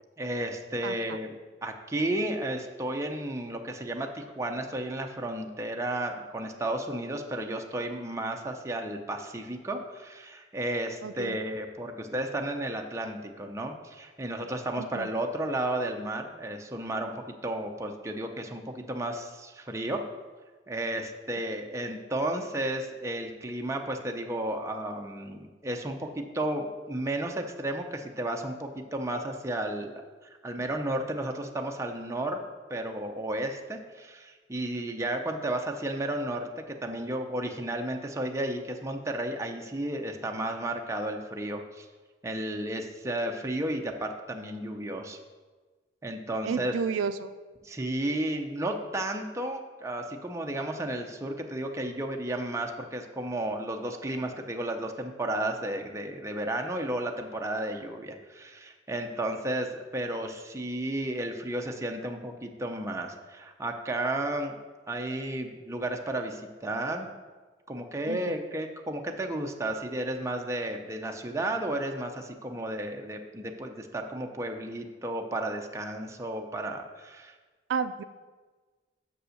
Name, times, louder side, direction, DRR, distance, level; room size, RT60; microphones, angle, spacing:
voice 1, 0.2-1.4 1.6-17.1 17.4-20.0 20.7-41.9 42.2-45.2 46.0-46.7 47.6-64.6 64.9-67.1 67.7-77.3, right 1 dB, 15° right, 3 dB, 0.6 m, -33 dB
voice 2, 11.0-11.4 14.8-15.1 46.4-47.3 68.1-68.4 77.7-78.0, right 6 dB, 85° right, 11 dB, 0.4 m, -31 dB
6.3 x 5.4 x 6.4 m, 1.3 s
head